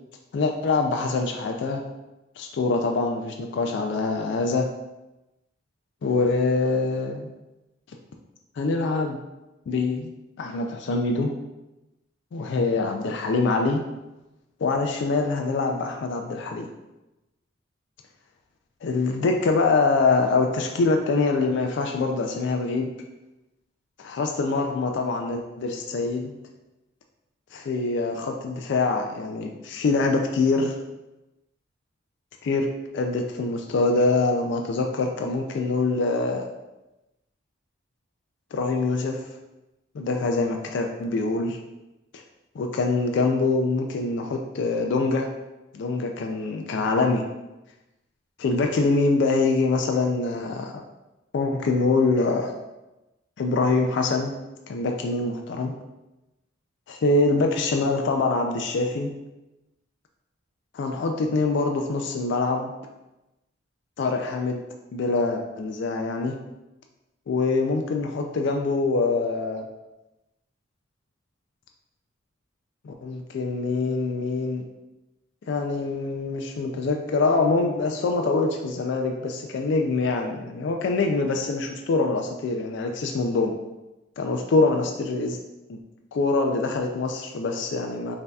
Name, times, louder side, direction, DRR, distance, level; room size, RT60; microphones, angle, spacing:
voice 1, 0.3-1.8 2.4-4.7 6.0-7.3 8.6-9.2 9.7-10.1 10.4-11.3 12.3-13.8 14.6-16.7 18.8-22.9 24.0-26.4 27.5-30.7 32.4-32.7 32.9-36.5 38.5-39.3 39.9-41.6 42.5-45.3 45.7-47.2 48.4-50.8 51.3-52.5 53.4-54.3 54.7-55.7 56.9-59.1 60.7-62.7 64.0-64.6 64.9-66.3 67.3-69.7 72.8-74.6 75.5-83.6 84.2-85.4 85.7-85.8 86.1-88.2, left 3 dB, 60° left, 3 dB, 0.3 m, -24 dB
5.2 x 2.7 x 2.3 m, 1.0 s
head